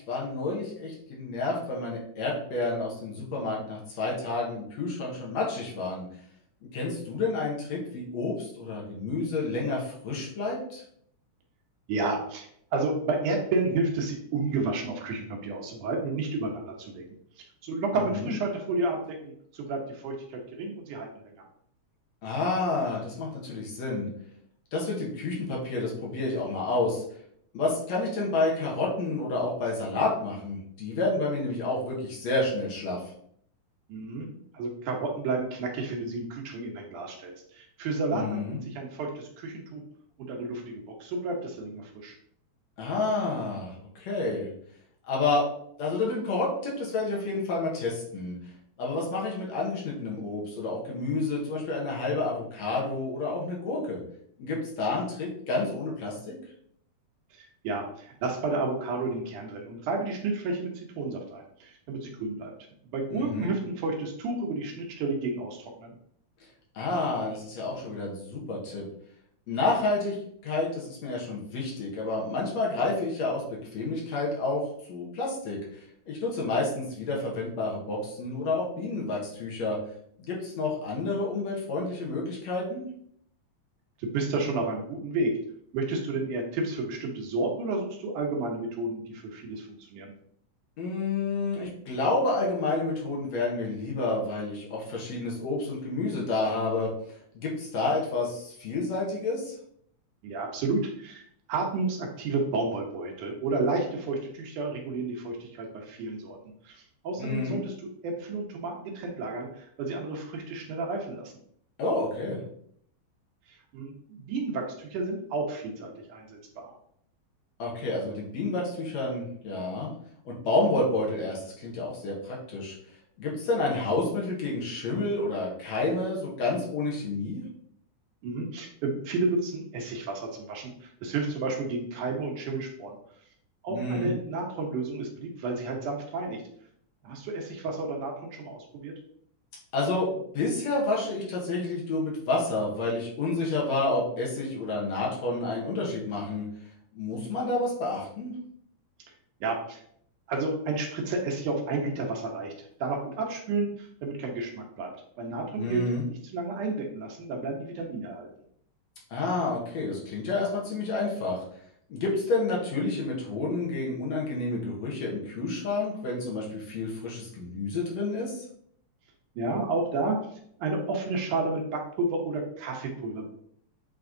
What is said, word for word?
Ich war neulich echt genervt, weil meine Erdbeeren aus dem Supermarkt nach zwei Tagen im Kühlschrank schon matschig waren. Kennst du denn einen Trick, wie Obst oder Gemüse länger frisch bleibt? Ja, also bei Erdbeeren hilft es, sie ungewaschen auf Küchenpapier auszubreiten und nicht übereinander zu legen. So locker mit Mhm. Frischhaltefolie abdecken, so bleibt die Feuchtigkeit gering und sie halten länger. Ah, das macht natürlich Sinn. Das mit dem Küchenpapier, das probiere ich auch mal aus. Was kann ich denn bei Karotten oder auch bei Salat machen? Die werden bei mir nämlich auch wirklich sehr schnell schlaff. Mhm. Also Karotten bleiben knackig, wenn du sie im Kühlschrank in ein Glas stellst. Für Salat eignet Mhm. sich ein feuchtes Küchentuch und eine luftige Box. So bleibt es länger frisch. Ah, okay. Aber also mit dem Karottentipp, das werde ich auf jeden Fall mal testen. Aber was mache ich mit angeschnittenem Obst oder auch Gemüse, zum Beispiel eine halbe Avocado oder auch eine Gurke? Gibt es da einen Trick ganz ohne Plastik? Ja, lass bei der Avocado den Kern drin und reibe die Schnittfläche mit Zitronensaft ein, damit sie grün bleibt. Bei Gurken Mhm. hilft ein feuchtes Tuch über die Schnittstelle gegen Austrocknen. Ah, das ist ja auch schon wieder ein super Tipp. Nachhaltigkeit, das ist mir ja schon wichtig, aber manchmal greife ich ja aus Bequemlichkeit auch zu Plastik. Ich nutze meistens wiederverwendbare Boxen oder auch Bienenwachstücher. Gibt es noch andere umweltfreundliche Möglichkeiten? Du bist da schon auf einem guten Weg. Möchtest du denn eher Tipps für bestimmte Sorten oder suchst du allgemeine Methoden, die für vieles funktionieren? Hm, ich glaube, allgemeine Methoden wären mir lieber, weil ich oft verschiedenes Obst und Gemüse da habe. Gibt es da etwas Vielseitiges? Ja, absolut. Atmungsaktive Baumwollbeutel oder leichte feuchte Tücher regulieren die Feuchtigkeit bei vielen Sorten. Außerdem Mhm. solltest du Äpfel und Tomaten getrennt lagern, weil sie andere Früchte schneller reifen lassen. Oh, okay. Mm, Bienenwachstücher sind auch vielseitig einsetzbar. Okay, also mit den Bienenwachstüchern, ja. Und Baumwollbeutel erst, das klingt ja auch sehr praktisch. Gibt es denn ein Hausmittel gegen Schimmel oder Keime, so ganz ohne Chemie? Mhm. Ähm, Viele nutzen Essigwasser zum Waschen. Das hilft zum Beispiel gegen Keime und Schimmelsporen. Auch eine Mhm. Natronlösung ist beliebt, weil sie halt sanft reinigt. Hast du Essigwasser oder Natron schon mal ausprobiert? Also bisher wasche ich tatsächlich nur mit Wasser, weil ich unsicher war, ob Essig oder Natron einen Unterschied machen. Muss man da was beachten? Ja, also ein Spritzer Essig auf ein Liter Wasser reicht. Danach gut abspülen, damit kein Geschmack bleibt. Bei Natron gilt, Mhm. nicht zu lange einwirken lassen, dann bleiben die Vitamine erhalten. Ah, okay, das klingt ja erstmal ziemlich einfach. Gibt es denn natürliche Methoden gegen unangenehme Gerüche im Kühlschrank, wenn zum Beispiel viel frisches Gemüse drin ist? Ja, auch da eine offene Schale mit Backpulver oder Kaffeepulver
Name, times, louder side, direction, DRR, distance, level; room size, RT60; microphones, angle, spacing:
voice 1, 0.0-6.1 6.7-10.8 17.9-18.4 22.2-24.1 24.7-27.0 27.5-33.0 38.1-38.6 42.8-44.5 45.1-45.4 45.8-48.4 48.8-54.0 54.4-56.3 63.1-63.5 66.7-68.8 69.5-70.2 70.4-73.4 73.7-74.6 74.9-75.6 76.1-79.8 80.2-82.8 90.8-96.9 97.3-99.5 107.2-107.6 111.8-112.4 117.6-119.9 120.3-122.7 123.2-127.4 133.7-134.1 139.7-146.4 146.9-148.3 155.6-156.0 159.1-161.4 161.9-168.4, left 3 dB, 65° left, -3 dB, 2.7 m, -29 dB
voice 2, 11.9-17.1 17.4-21.4 33.9-34.3 34.5-39.8 40.2-42.2 57.3-62.5 62.8-65.9 84.0-85.3 85.7-90.1 100.2-106.4 106.6-107.7 108.0-111.3 113.5-116.7 128.2-133.0 133.6-136.4 137.0-138.9 149.4-149.8 150.3-154.9 155.2-155.8 156.2-158.3 169.4-170.2 170.6-173.3, right 3 dB, 80° right, 1 dB, 2.7 m, -31 dB
8.1 x 3.5 x 3.9 m, 0.65 s
omnidirectional pair, 3.5 m